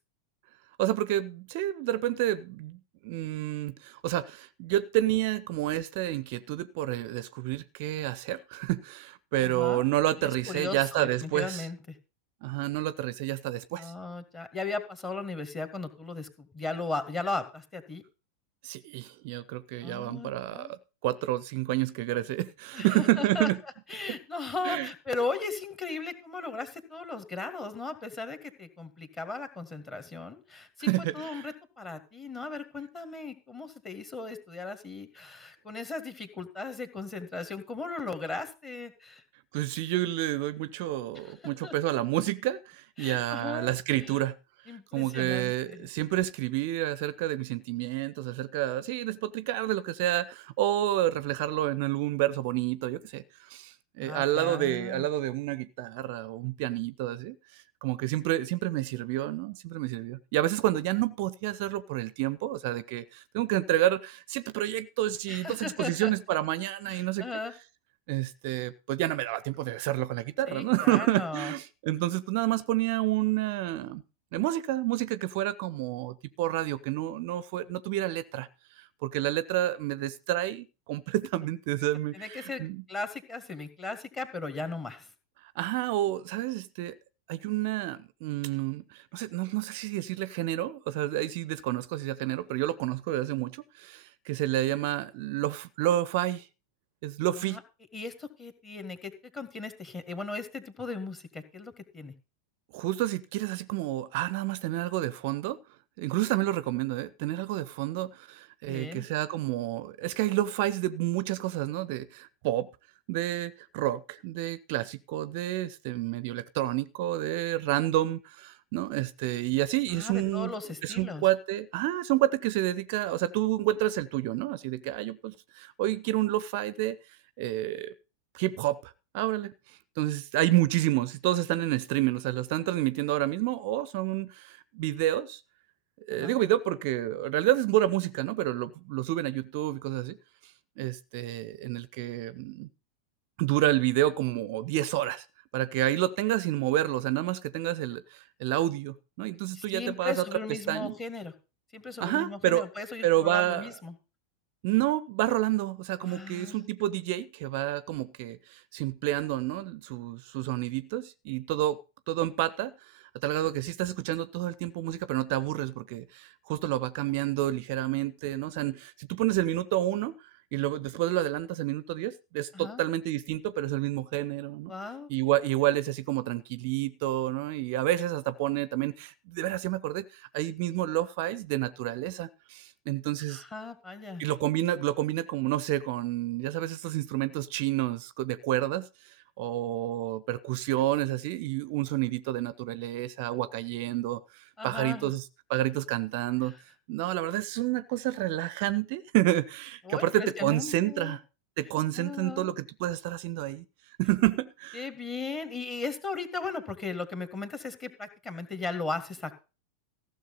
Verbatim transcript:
O sea, porque sí, de repente, mm, o sea, yo tenía como esta inquietud de por, eh, descubrir qué hacer, pero Ajá, no lo eres aterricé ya curioso, hasta después. definitivamente. Ajá, no lo aterricé ya hasta después. Ah, ya ya había pasado la universidad cuando tú lo descu ya lo a ya lo adaptaste a ti. Sí, yo creo que ya van Ah, okey. para cuatro o cinco años que egresé. No, pero oye, es increíble cómo lograste todos los grados, ¿no? A pesar de que te complicaba la concentración, sí fue todo un reto para ti, ¿no? A ver, cuéntame, ¿cómo se te hizo estudiar así, con esas dificultades de concentración? ¿Cómo lo lograste? Pues sí, yo le doy mucho mucho peso a la música y a la Ajá, escritura. Como que impresionante. siempre escribí acerca de mis sentimientos, acerca sí, despotricar de lo que sea, o reflejarlo en algún verso bonito, yo qué sé. Eh, Ah, al lado de al ya. lado de una guitarra o un pianito, así, como que siempre siempre me sirvió, ¿no? Siempre me sirvió. Y a veces cuando ya no podía hacerlo por el tiempo, o sea, de que tengo que entregar siete proyectos y dos exposiciones para mañana y no sé qué, Ajá. este, pues ya no me daba tiempo de hacerlo con la guitarra, Sí, ¿no? claro. Entonces, pues nada más ponía una de música, música que fuera como tipo radio, que no no fue no tuviera letra, porque la letra me distrae completamente, o sea, me Tiene que ser mm clásica, semiclásica, pero ya no más. Ajá, o, ¿sabes? Este, hay una, mm, no sé no no sé si decirle género, o sea, ahí sí desconozco si sea género, pero yo lo conozco desde hace mucho, que se le llama lof lo-fi, es Ajá, lo-fi. ¿y y esto qué tiene? ¿Qué qué contiene este gé eh, bueno, este tipo de música? ¿Qué es lo que tiene? Justo si quieres así como, ah, nada más tener algo de fondo, incluso también lo recomiendo, ¿eh? Tener algo de fondo, eh, que Bien. sea como es que hay lo-fis de muchas cosas, ¿no? De pop, de rock, de clásico, de, este, medio electrónico, de random, ¿no? Este, y así, y es Ah, de todos un los es un estilos. cuate ajá, es un cuate que se dedica o sea, tú encuentras el tuyo, ¿no? Así de que: "Ah, yo, pues, hoy quiero un lo-fi de, eh, hip hop". Ah, órale. Entonces, hay muchísimos, y todos están en streaming, o sea, lo están transmitiendo ahora mismo, o son videos, eh, digo Ajá. video porque en realidad es pura música, ¿no? Pero lo lo suben a YouTube y cosas así, este, en el que, mm, dura el video como diez horas, para que ahí lo tengas sin moverlo, o sea, nada más que tengas el el audio, ¿no? Y entonces tú ya te Siempre vas a sobre otra un mismo pestaña género, siempre sobre un Ajá, mismo género, pero puedes oír pero por un lado lo va mismo. no, va rolando, o sea, como que es un Ah. tipo DJ que va como que simpleando, ¿no? Sus sus soniditos y todo todo empata, a tal grado que sí estás escuchando todo el tiempo música, pero no te aburres porque justo lo va cambiando ligeramente, ¿no? O sea, si tú pones el minuto uno y luego después lo adelantas al minuto diez, es Ajá. totalmente distinto, pero es el mismo género, ¿no? Guau. Igua igual es así como tranquilito, ¿no? Y a veces hasta pone también de veras, ya me acordé, hay mismo lo-fis de naturaleza. Entonces, Ah, y vaya. lo combina lo combina como, no sé, con, ya sabes, estos instrumentos chinos co de cuerdas o percusiones así, y un sonidito de naturaleza, agua cayendo, Ajá. pajaritos pajaritos cantando. No, la verdad es una cosa relajante que Oh, aparte te impresionante. concentra, te concentra en todo Ajá. lo que tú puedas estar haciendo ahí. Qué bien. Y y esto ahorita, bueno, porque lo que me comentas es que prácticamente ya lo haces ac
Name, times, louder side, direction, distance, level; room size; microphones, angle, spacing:
voice 1, 0.8-11.7 12.4-13.9 18.6-23.6 24.6-24.9 30.9-31.5 39.5-44.4 44.6-67.3 68.1-74.0 74.3-78.5 78.8-82.8 85.4-86.9 87.3-96.5 97.0-97.6 102.7-105.6 106.0-112.7 113.1-120.5 120.8-127.0 127.4-127.9 128.3-129.5 130.0-135.4 136.1-140.2 140.8-142.7 143.4-145.3 145.5-150.9 152.0-152.6 153.0-153.7 154.6-161.8 162.1-170.1 170.5-174.7 175.1-183.4 184.2-195.2 195.5-196.5 196.9-201.2 201.6-203.6 204.0-204.8, right 15 dB, 50° right, 0.5 m, -29 dB
voice 2, 9.4-9.9 10.2-12.0 13.8-18.0 19.8-20.7 22.7-23.5 23.9-39.2 41.2-42.0 43.0-43.7 44.0-44.2 44.7-45.9 54.0-55.1 65.3-66.1 66.9-67.5 70.5-71.5 82.1-82.6 82.9-85.1 97.3-97.6 97.9-102.1 108.6-109.1 119.9-121.2 136.1-136.4 149.5-151.3 151.7-154.0 156.0-156.7 172.5-172.8 174.7-175.1 183.3-184.2 194.6-195.1 196.4-196.6 199.8-201.2 202.0-202.5 204.7-209.3, left 3 dB, 20° left, 1.8 m, -37 dB
15.0 x 6.7 x 5.5 m
figure-of-eight pair, 90°, 0 cm